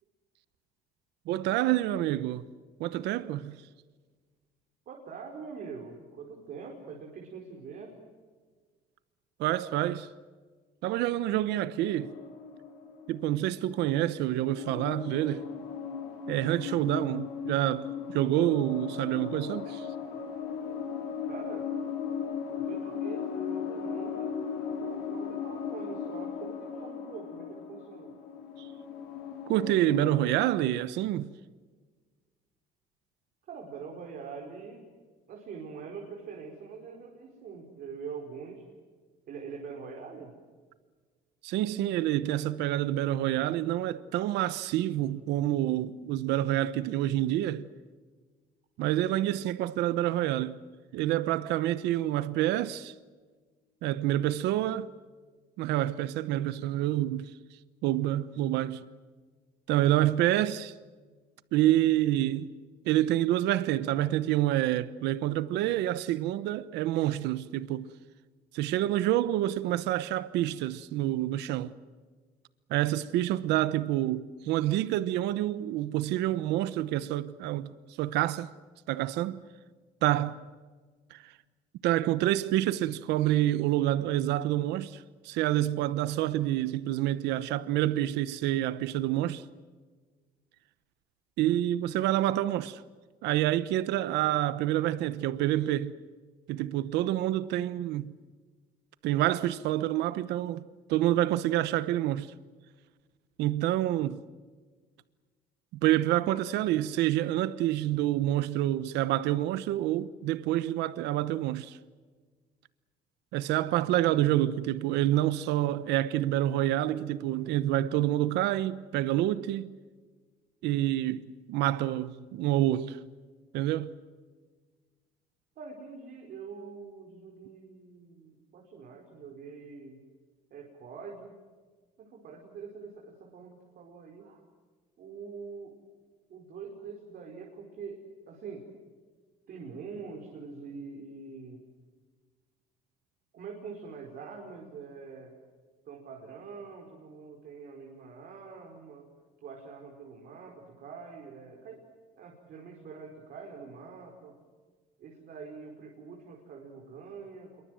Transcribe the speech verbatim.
Boa tarde, meu amigo. Quanto tempo? Boa tarde, meu amigo. Quanto tempo? Faz tempo que a gente não se vê. Faz, faz. Tava jogando um joguinho aqui. Tipo, não sei se tu conhece ou já ouviu falar dele. É Hunt Showdown. Já jogou, sabe alguma coisa sobre? Cara, já joguei esse jogo aí, mas não tem pouco ainda só. Só vou ter que falar um pouco como é que ele funciona. Curte Battle Royale, assim? Cara, Battle Royale, assim, não é a minha preferência, mas eu joguei sim. Já joguei alguns. Ele, ele é Battle Royale? Sim, sim, ele tem essa pegada do Battle Royale. Não é tão massivo como os Battle Royale que tem hoje em dia, mas ele ainda assim é considerado Battle Royale. Ele é praticamente um F P S, é primeira pessoa. Na real, F P S é primeira pessoa. Eu, boba, bobagem. Então, ele é um F P S e ele tem duas vertentes. A vertente um é player contra player e a segunda é monstros. Tipo, você chega no jogo e você começa a achar pistas no, no chão. Aí essas pistas dá, tipo, uma dica de onde o, o possível monstro que é a sua, a sua caça, você está caçando, tá. Então, é com três pistas você descobre o lugar exato do monstro. Você às vezes pode dar sorte de simplesmente achar a primeira pista e ser a pista do monstro. E você vai lá matar o monstro. Aí é aí que entra a primeira vertente, que é o P V P. Que tipo, todo mundo tem tem várias pistas espalhadas pelo mapa, então todo mundo vai conseguir achar aquele monstro. Então, o P V P vai acontecer ali, seja antes do monstro você abater o monstro ou depois de mate- abater o monstro. Essa é a parte legal do jogo, que tipo, ele não só é aquele Battle Royale que tipo, ele vai todo mundo cai, pega loot e mata um ou outro. Entendeu? Cara, entendi. Eu joguei Fortnite, joguei é, C O D. Mas, pô, parece interessante essa, essa forma que tu falou aí. O, o doido desse daí é porque, assim, tem monstros e, como é que funciona as armas? É, são padrão, todo mundo tem a mesma arma, tu acha a arma pelo mapa, tu cai, é, cai é, geralmente o Battle tu cai, né, no mapa. Esse daí, o, pri- o último a ficar vivo ganha.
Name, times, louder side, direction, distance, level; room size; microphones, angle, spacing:
voice 1, 1.3-2.5 2.8-3.6 9.4-10.1 10.8-12.1 13.1-15.5 16.3-19.9 28.6-28.7 29.5-31.3 41.4-47.7 48.8-50.6 50.9-52.9 53.8-54.9 55.6-57.3 57.8-58.9 59.7-60.7 61.5-62.5 62.8-67.9 68.5-71.7 72.7-77.7 78.0-78.5 78.9-79.4 80.0-80.4 81.1-81.3 81.8-89.4 91.4-92.8 93.2-96.0 96.5-98.1 99.0-102.3 103.4-104.2 105.8-111.8 113.3-119.7 120.6-123.0 123.5-124.0, right 14 dB, 90° right, 1.0 m, -27 dB
voice 2, 4.8-8.0 21.3-21.7 22.5-28.1 33.5-34.8 35.3-38.6 39.3-40.3 125.6-130.0 130.5-131.3 132.0-134.4 135.0-135.8 136.3-138.7 139.5-141.6 143.3-145.3 145.8-149.1 149.4-151.8 152.2-154.3 155.0-157.6, right 5 dB, 60° right, 5.1 m, -44 dB
sound 1, 11.8-13.7 14.2-30.2, left 7 dB, 85° left, 5.1 m, -37 dB
27.0 x 23.5 x 7.8 m
cardioid pair, 110°, 17 cm